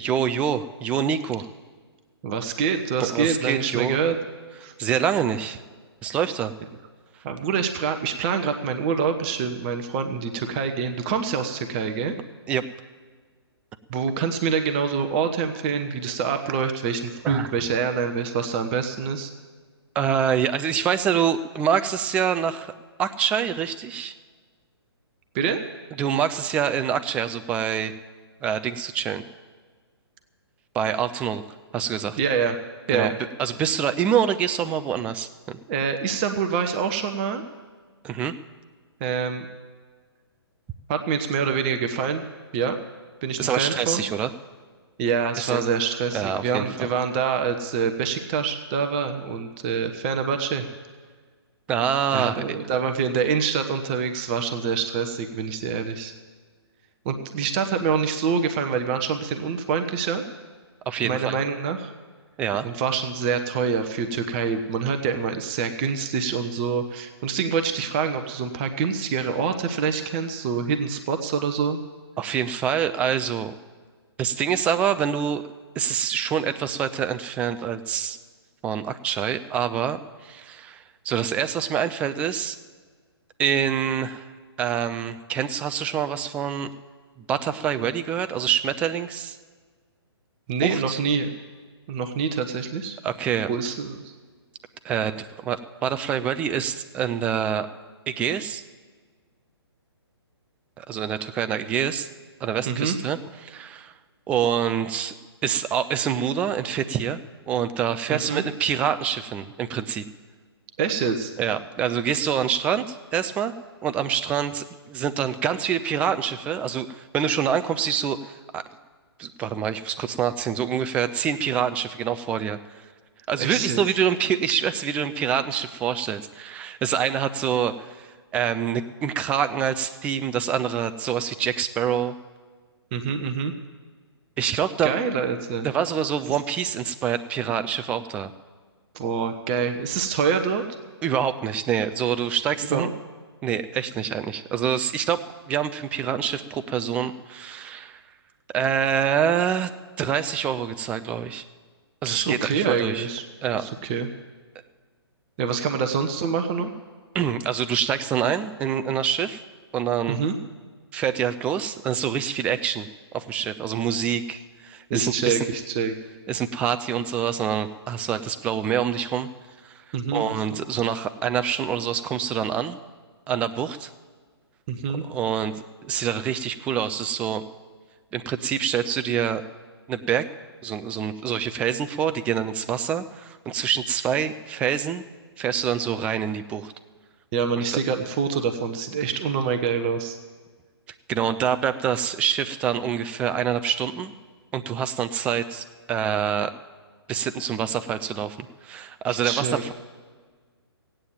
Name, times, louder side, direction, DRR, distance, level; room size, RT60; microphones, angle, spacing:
voice 1, 0.0-1.5 3.1-3.9 4.8-5.6 6.0-6.5 12.5-12.6 17.2-17.5 20.0-22.7 23.0-24.1 26.0-28.0 28.4-29.2 30.7-31.4 31.7-32.2 32.9-33.1 33.4-35.6 38.0-38.3 43.4-44.3 45.4-45.6 46.1-46.9 51.7-52.4 60.9-61.4 62.4-62.7 72.2-73.5 74.2-75.4 75.8-78.2 78.6-82.6 83.4-84.3 84.6-86.7 87.3-89.4 90.6-91.0 93.0-93.5 94.8-97.7 98.1-98.6 100.8-102.1 102.4-103.9 104.3-105.1 105.4-107.2 107.5-110.0 111.4-113.5 113.8-118.6 119.2-122.6 123.3-132.1 134.4-134.9 135.6-138.3 141.0-142.9 143.4-145.2 145.5-148.0 148.5-149.7 150.0-151.4 152.0-153.1 153.4-153.6 157.1-159.4 159.7-160.2 160.9-162.9 163.1-165.4 166.3-169.3 169.6-169.8 170.1-172.8 173.3-173.9 175.1-175.5 175.8-177.4 178.1-179.4 179.9-180.3 180.6-185.0 185.4-186.7 191.1-194.1 194.5-196.5 197.1-199.7, right 8 dB, 10° right, 11 dB, 0.3 m, -26 dB
voice 2, 2.2-4.2 4.6-4.7 7.2-12.1 13.9-19.3 25.3-25.6 32.2-32.6 32.9-33.1 35.7-37.4 39.0-39.5 40.9-42.3 42.5-42.8 43.2-44.0 45.0-50.7 52.1-56.1 57.0-60.2 61.0-61.9 62.6-71.8 90.5-91.3 91.9-93.0 93.5-94.1 102.7-103.0 108.1-108.4 110.8-111.3 123.4-123.8 132.9-133.5 134.8-135.7 138.9-140.6 142.7-142.9 152.0-153.2 153.5-154.1 155.4-156.7 160.1-160.4 164.9-165.9 169.9-170.2 170.5-170.6 174.7-175.0 187.3-190.2 199.1-199.6, right 6 dB, 25° right, 7 dB, 0.7 m, -25 dB
16.0 x 8.9 x 7.8 m, 1.5 s
figure-of-eight pair, 130°, 14 cm